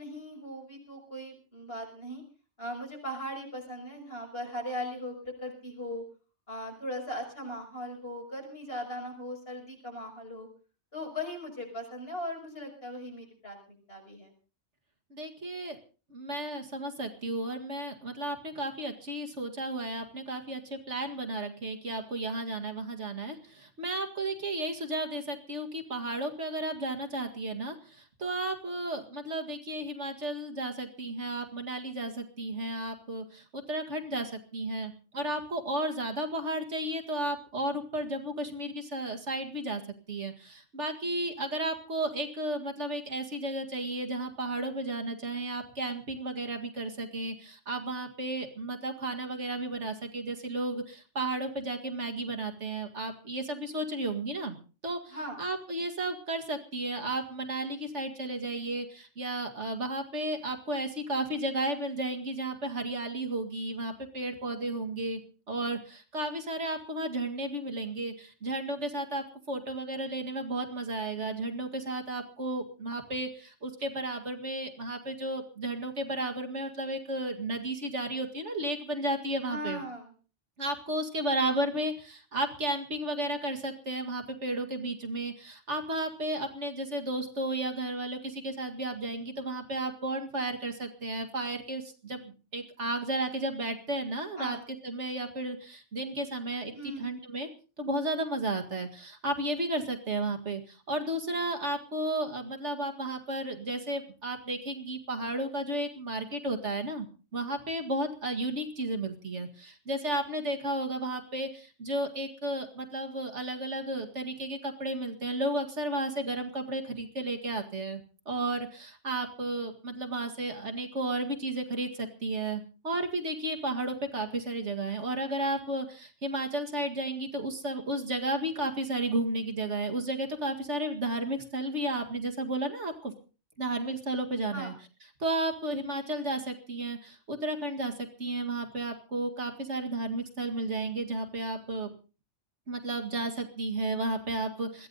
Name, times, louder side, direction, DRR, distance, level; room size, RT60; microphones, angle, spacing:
voice 1, 0.0-2.2 2.6-6.0 6.5-10.5 10.9-14.3 55.1-55.4 79.4-80.1 94.3-94.6 96.7-97.1 134.5-134.7, equal, 55° left, 0 dB, 6.4 m, -39 dB
voice 2, 15.1-15.8 16.1-39.8 40.1-54.6 54.8-65.2 65.5-79.8 80.6-94.6 94.8-97.5 97.8-107.1 107.3-133.1 133.6-134.7 135.2-141.9 142.7-144.9, right 1 dB, 80° right, 4 dB, 2.4 m, -33 dB
21.0 x 15.0 x 4.0 m, 0.36 s
omnidirectional pair, 1.2 m